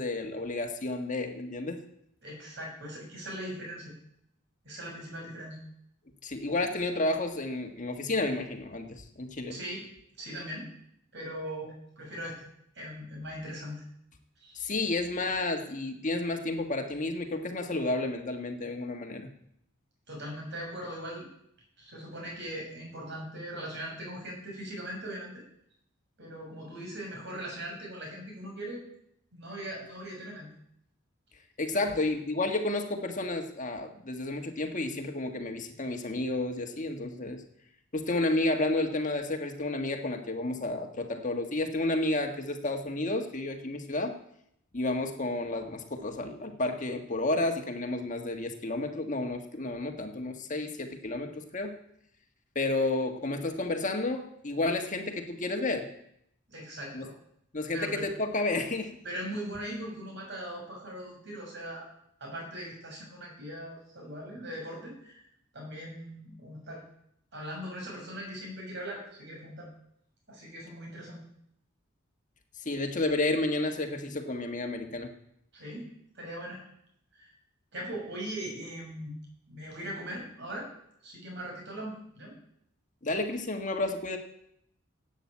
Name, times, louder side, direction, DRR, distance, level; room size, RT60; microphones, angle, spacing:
voice 1, 0.0-1.8 6.2-9.6 14.5-19.3 31.6-37.4 37.9-44.1 44.7-51.8 52.5-55.9 56.9-57.1 57.5-59.0 72.6-75.1 83.0-84.2, left 2 dB, 40° left, 4 dB, 1.6 m, -31 dB
voice 2, 2.2-3.9 4.6-5.6 9.5-9.8 10.2-10.7 11.1-12.4 12.7-13.8 14.4-14.7 20.1-21.3 21.8-25.4 26.2-28.8 29.3-30.5 31.7-32.0 56.5-57.1 57.7-58.1 59.0-61.9 62.2-65.3 65.5-66.8 67.3-69.7 70.3-71.2 75.5-76.6 77.1-77.3 77.7-79.2 79.5-80.7 81.0-82.4, equal, 55° right, 0 dB, 6.7 m, -40 dB
16.5 x 9.1 x 8.5 m, 0.74 s
head